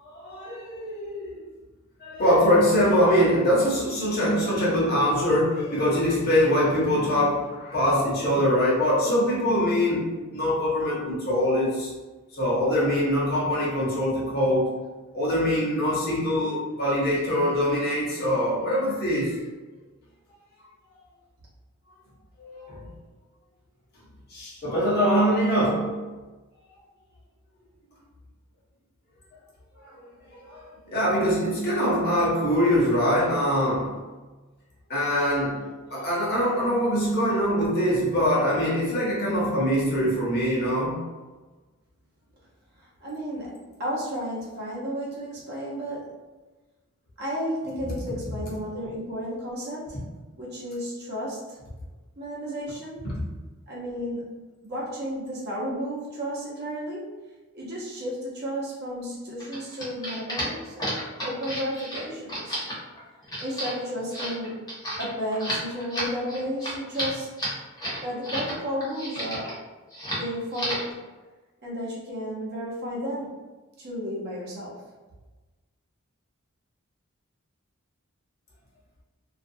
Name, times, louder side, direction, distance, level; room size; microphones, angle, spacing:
voice 1, 0.0-1.4 2.0-11.9 12.3-14.8 15.1-19.4 22.4-23.0 24.3-26.1 29.8-30.0 30.3-34.1 34.9-41.0, equal, 45° left, 0.9 m, -23 dB
voice 2, 42.8-46.1 47.2-50.0 50.4-51.6 52.2-53.0 53.7-54.3 54.6-57.1 57.5-62.6 63.4-64.6 65.0-67.3 68.0-69.5 70.1-71.0 71.6-73.4 73.8-74.8, equal, 50° right, 0.8 m, -33 dB
sound 1, 59.4-68.5 68.8-69.6 69.9-70.2 70.5-70.9, equal, 20° left, 0.8 m, -32 dB
2.4 x 2.2 x 2.6 m
head